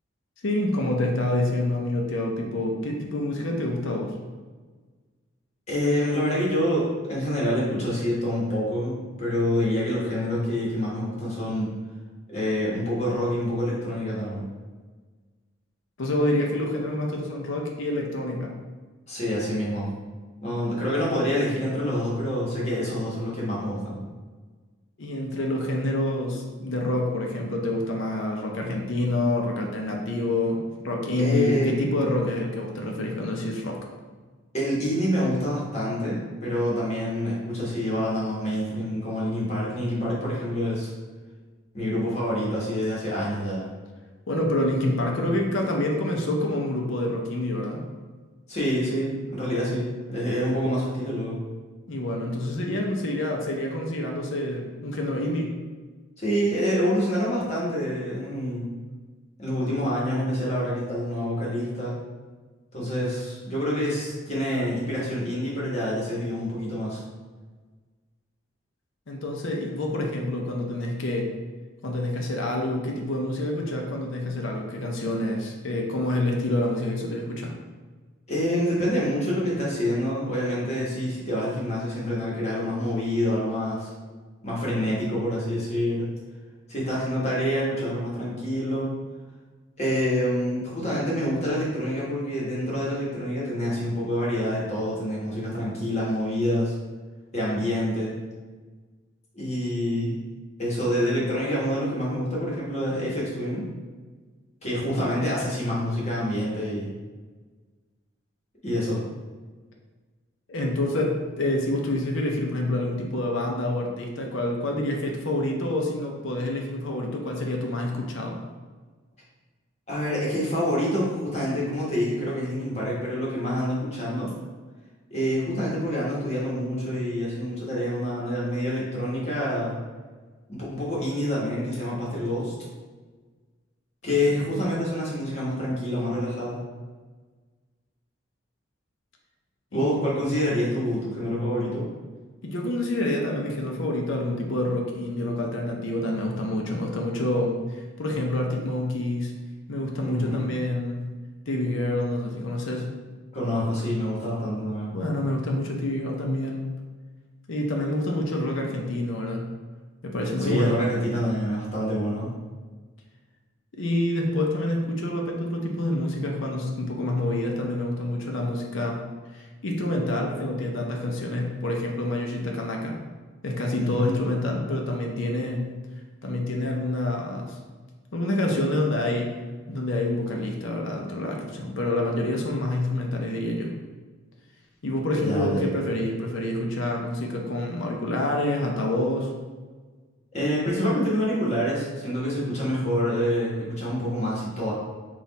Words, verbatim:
Sí, como te estaba diciendo, amigo Tiago, tipo, ¿qué tipo de música te gusta a vos? Eh, la verdad que yo en general escucho así de todo un poco, pero diría que los géneros que, que más me gustan son eh, un poco rock y un poco electrónica también. Entonces vos dirías que los géneros más tuyos son rock y electrónica. Sí, así mismo. No, no- creo que no podría elegir entre los dos, pero sé que esos dos son los que más me gustan. Y entre los géneros de rock, por ejemplo, ¿te gusta más rock argentino, rock alternativo, rock indie? ¿Qué Eh, tipo de rock es el que vos te referís cuando decís rock? el indie me gusta bastante, pero también escucho así bandas más mainstream como Linkin Park. Linkin Park, por ejemplo, es mi grupo favorito así desde hace años ya. Bueno, pero Linkin Park creo que ca- también comenzó como un grupo de rock indie, ¿verdad? Sí, sí, en realidad sí. Es, es un poco más su estilo luego. Y bueno, entonces sería, sería, sería considerándose un género indie. Sí, eh, evolucionaron bastante en, en los últimos años, en especial ahora que está el nuevo vocalista. Entonces, yo creo que es, tiene inspiración indie, pero ya, ya se desvió un poquito más. Entonces, y vos, por ejemplo, cuando tenés que, cuando tenés que hacer algo, ¿qué tipo de música escuchás cuando tenés que hacer algo? ¿Qué canciones? Eh, ¿cómo es el estilo de la música que sueles escuchar? Eh, depende mucho de lo que estés haciendo. Obviamente, sí, si te vas al gimnasio siempre tendrás que crear algo más movido, algo más, más frenético, por así decir. Si estás haciendo tarea, escuchar algo más tranquilo. Em, justamente me gusta la electrónica porque dentro de la electrónica tenés así un poco de variedad de todo. Tenés músicas tranquilas, movidas, de ambiente. Y eso de, de electrónica, uno de los que más me gusta, por ejemplo, es Aphex Twin, que justamente hace así más música de ambiente y, y eso. Entonces, eh, si vos tuvieses que elegir, por ejemplo, algún tipo de banda o artista, ¿cuál, cuál dirías que es tu favorito? O si no podés elegir un favorito, ¿cuál sería tu más escuchado? A ver, es que el favorito, justamente como te dije, creo que es Linkin Park, pero es lo que más ando escuchando. Eh, justamente porque ando estudiando mucho y haciendo mucha tarea en una, una medio electrónica, un, po- un poco indie también, que se llama Pastel Ghost, que justamente suena así música más tranquila, más relajada. ¿Vos Y, cuál considerarías tu, tu género favorito? y yo consideraría también mi género favorito algún tipo de rock indie, rock alternativo, también me gusta mucho. Me gusta mucho, por ejemplo, Arctic Monkeys, me gusta mucho Ujú. también T V Girl, no sé si conoces. Conozco, sí, me gusta bastante también. Bueno, me gusta mucho T V Girl también. Y también me gusta mucho el rock argentino, ¿verdad? Me parece muy Sí, el rock bueno. argentino también es bastante bueno. Y después también escucho de repente otro tipo de música cuando es un poco más movidas. También me gusta mucho la música instrumental, que no tiene tantas canciones. Por ejemplo, Mayushita Kanaka. Es casi todo Ujú. instrumental, pero también tiene, también tiene algunas, algunas canciones donde hay, donde hay un vocalista, ¿verdad? Dentro de la canción. Pero la mayoría son más instrumentales, diría yo. Y vos, por Ya, ejemplo, ¿qué ya. preferís? ¿Preferís escuchar música con auriculares, altavoz? Eh, principalmente con auriculares, siento que se escucha mejor, eh, escuchar un poco más y todo.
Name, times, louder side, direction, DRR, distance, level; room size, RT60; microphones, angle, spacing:
voice 1, 0.4-4.2 16.0-18.5 25.0-33.9 44.3-47.8 51.9-55.5 69.1-71.3 71.8-77.5 110.5-118.4 134.0-134.2 139.7-140.1 142.4-149.3 149.7-151.1 151.5-152.9 154.9-156.6 157.5-159.5 160.0-160.8 163.7-169.0 169.3-173.0 173.4-175.6 176.2-177.6 178.1-179.3 179.7-183.7 184.8-189.3, left 1 dB, 70° left, 1 dB, 0.6 m, -27 dB
voice 2, 5.7-11.7 12.3-14.4 19.1-19.9 20.4-24.0 31.2-31.7 34.5-40.9 41.7-43.7 48.5-51.4 56.2-58.7 59.4-62.0 62.7-67.0 78.3-83.9 84.4-86.1 86.7-88.9 89.8-96.7 97.3-98.1 99.3-100.2 100.6-103.7 104.6-106.9 108.6-109.0 119.9-124.3 125.1-129.7 130.5-132.5 134.0-136.6 139.7-141.9 150.0-150.4 153.3-155.0 160.4-162.3 173.8-174.1 185.2-185.7 190.3-194.7, equal, 35° left, -6 dB, 1.1 m, -27 dB
4.1 x 2.4 x 4.0 m, 1.4 s
head